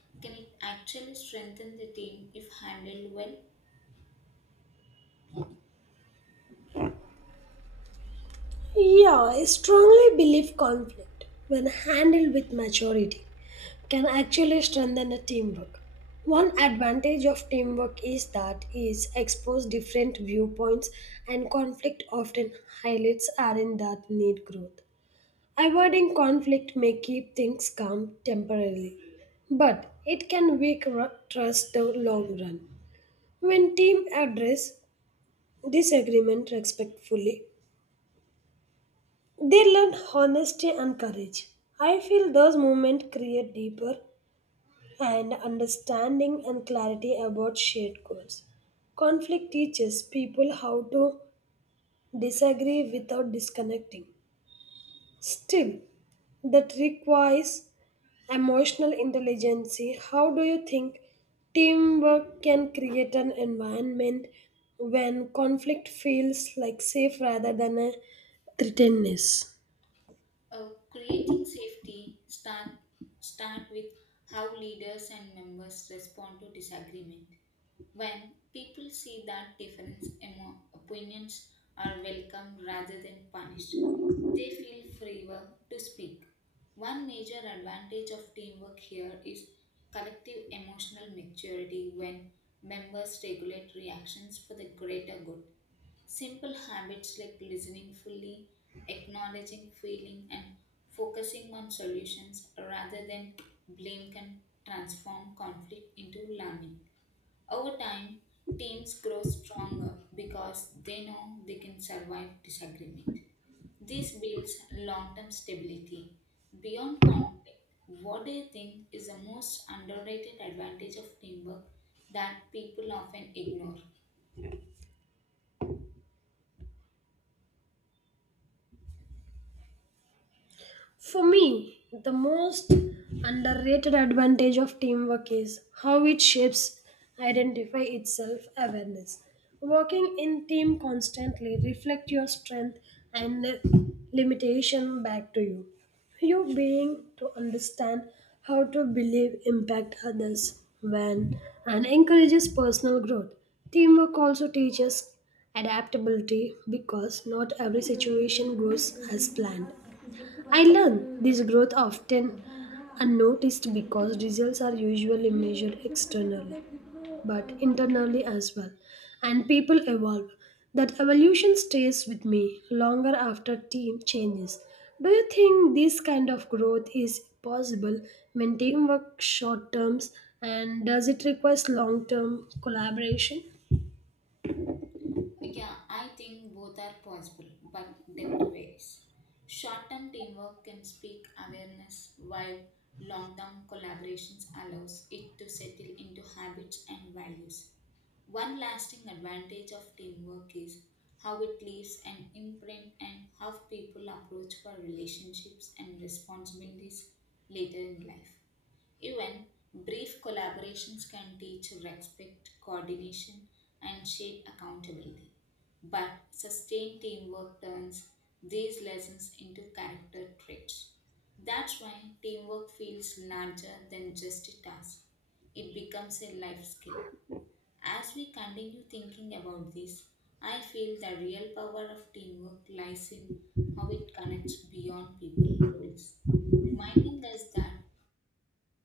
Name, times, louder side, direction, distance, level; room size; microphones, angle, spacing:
voice 1, 0.2-3.4 70.5-72.7 73.2-73.9 74.3-77.3 77.9-81.4 81.8-83.8 84.3-86.1 86.8-89.4 89.9-92.2 92.6-95.4 96.1-98.4 98.9-100.5 100.9-103.3 103.7-104.4 104.7-106.7 107.5-108.1 108.6-113.1 113.8-116.0 116.5-117.3 117.9-121.6 122.1-123.8 185.4-189.0 189.5-192.6 193.0-197.6 198.3-200.8 201.2-207.0 207.5-208.3 209.0-209.5 209.7-212.3 212.6-213.4 213.8-215.3 215.8-218.0 218.4-220.8 221.4-225.0 225.5-227.0 227.8-230.0 230.4-233.3 233.8-235.9 236.7-237.7, left 2 dB, 35° left, 5.6 m, -42 dB
sound 1, 6.9-21.6, equal, 85° right, 3.9 m, -46 dB
voice 2, 8.7-10.9 11.5-13.2 13.5-15.6 16.2-24.7 25.6-29.2 29.5-32.6 33.4-34.7 35.6-37.4 39.4-41.4 41.8-44.0 45.0-48.4 49.0-51.2 52.1-54.0 55.2-55.8 56.4-57.6 58.3-60.9 61.5-64.3 64.8-68.0 68.6-69.4 71.1-71.4 80.0-80.1 83.7-84.4 108.5-108.6 109.7-109.9 113.1-113.2 117.0-117.3 123.5-123.6 124.4-124.6 125.6-125.8 130.6-136.7 137.2-139.0 139.6-142.7 143.1-145.6 146.2-148.1 148.4-150.5 150.8-153.3 153.7-155.0 155.5-159.7 160.2-166.5 167.2-170.2 170.7-174.6 175.0-177.2 177.4-178.1 178.3-180.1 180.4-183.4 183.7-183.8 184.4-185.6 188.2-188.5 226.9-227.4 233.6-233.9 234.3-234.6 235.4-235.8 236.3-237.1, right 2 dB, 35° right, 1.2 m, -25 dB
sound 2, 157.6-168.3, equal, 5° right, 2.5 m, -43 dB
17.0 x 17.0 x 4.3 m
head